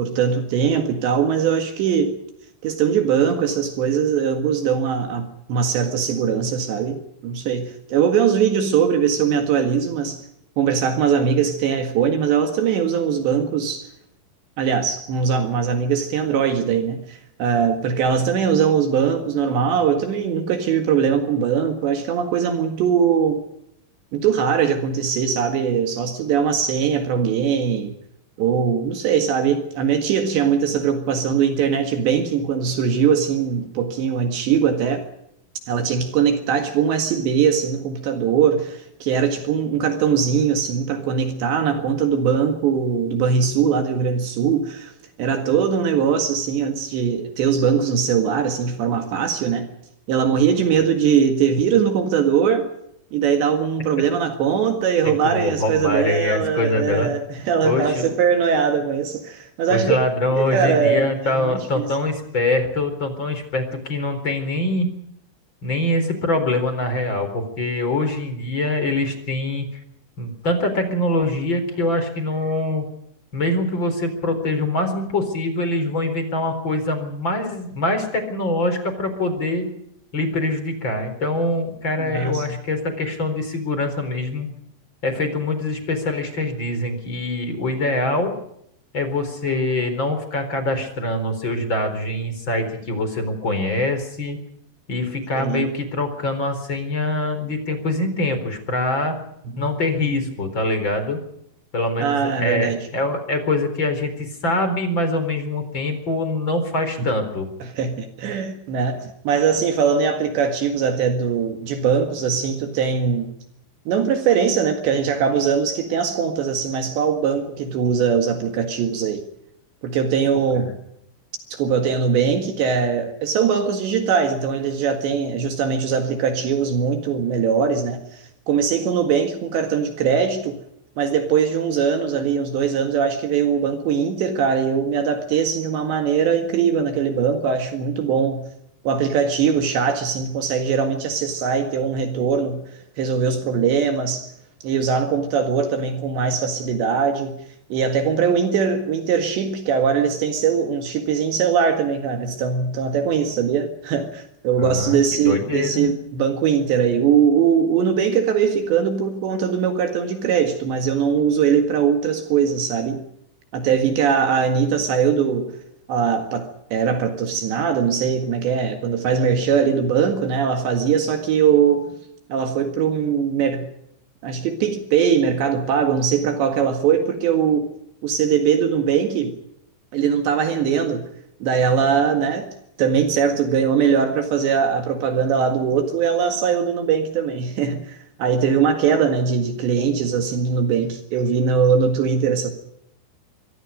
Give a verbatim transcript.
por tanto tempo e tal, mas eu acho que questão de banco, essas coisas, ambos dão a, a uma certa segurança, sabe? Não sei. Eu vou ver uns vídeos sobre, ver se eu me atualizo, mas conversar com umas amigas que têm iPhone, mas elas também usam os bancos, aliás, uns, umas amigas que têm Android daí, né? Uh, porque elas também usam os bancos normal, eu também nunca tive problema com banco, eu acho que é uma coisa muito, muito rara de acontecer, sabe? Só se tu der uma senha para alguém, ou não sei, sabe? A minha tia tinha muito essa preocupação do internet banking quando surgiu, assim, um pouquinho antigo até. Ela tinha que conectar, tipo, um U S B, assim, no computador, que era, tipo, um, um cartãozinho, assim, para conectar na conta do banco, do Banrisul, lá do Rio Grande do Sul. Era todo um negócio, assim, antes de ter os bancos no celular, assim, de forma fácil, né? E ela morria de medo de ter vírus no computador e daí dar algum problema na conta e roubarem as coisas dela. As coisas dela. É, ela ficava super noiada com isso. Mas acho que... Os ladrões hoje em dia estão tão espertos, tão tão espertos que não tem nem, nem esse problema na real, porque hoje em dia eles têm tanta tecnologia que eu acho que não... Mesmo que você proteja o máximo possível, eles vão inventar uma coisa mais, mais tecnológica para poder lhe prejudicar. Então, cara, Nossa. eu acho que essa questão de segurança mesmo é feito, muitos especialistas dizem que o ideal é você não ficar cadastrando os seus dados em site que você não conhece e ficar uhum. meio que trocando a senha de tempos em tempos para não ter risco, tá ligado? Pelo menos ah, é, é, é coisa que a gente sabe, mas ao mesmo tempo não faz tanto. Né? Mas assim, falando em aplicativos até do, de bancos, assim, tu tem, não preferência, né? Porque a gente acaba usando os que tem as contas, assim, mas qual banco que tu usa os aplicativos aí? Porque eu tenho, desculpa, eu tenho o Nubank, que é, são bancos digitais, então eles já têm justamente os aplicativos muito melhores, né? Comecei com o Nubank com cartão de crédito, mas depois de uns anos ali, uns dois anos, eu acho que veio o Banco Inter, cara, e eu me adaptei, assim, de uma maneira incrível naquele banco, eu acho muito bom o aplicativo, o chat, assim, que consegue geralmente acessar e ter um retorno, resolver os problemas, e usar no computador também com mais facilidade, e até comprei o Inter, o Inter Chip, que agora eles têm celu um chipzinho celular também, cara, eles estão até com isso, sabia? Eu gosto ah, desse, desse Banco Inter aí. O, o, o Nubank eu acabei ficando por conta do meu cartão de crédito, mas eu não uso ele para outras coisas, sabe? Até vi que a, a Anitta saiu do... A, era patrocinada, não sei como é que é, quando faz merchan ali do banco, né? Ela fazia, só que o, ela foi pro... Mer, acho que PicPay, Mercado Pago, não sei para qual que ela foi, porque o, o C D B do Nubank, ele não estava rendendo. Daí ela, né... também, de certo, ganhou melhor para fazer a, a propaganda lá do outro, e ela saiu do Nubank também. Aí teve uma queda, né, de, de clientes, assim, do Nubank. Eu vi no, no Twitter essa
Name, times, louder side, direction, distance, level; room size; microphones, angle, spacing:
voice 1, 0.0-2.1 2.6-10.3 10.6-13.9 14.6-23.4 24.1-27.9 28.4-35.1 35.7-44.9 45.2-49.7 50.1-52.7 53.1-60.0 60.3-61.9 82.0-82.6 95.4-95.7 99.5-99.7 102.0-102.9 107.0-107.1 107.6-113.3 113.9-119.2 119.8-120.7 121.5-130.6 131.0-138.5 138.8-142.6 143.0-144.3 144.6-147.4 147.7-163.0 163.5-165.5 165.9-172.0 172.3-173.7 174.2-177.7 178.0-179.4 179.9-181.1 181.4-182.5 182.8-192.5, right 7 dB, 70° right, 4.0 m, -21 dB
voice 2, 55.0-57.1 57.6-58.1 59.7-64.9 65.6-69.6 70.2-72.9 73.3-79.7 80.1-84.5 85.0-88.3 88.9-94.4 94.9-99.2 99.6-101.2 101.7-107.5 120.3-120.6 154.6-155.9, left 2 dB, 25° left, 4.4 m, -24 dB
25.5 x 23.0 x 5.2 m
omnidirectional pair, 5.4 m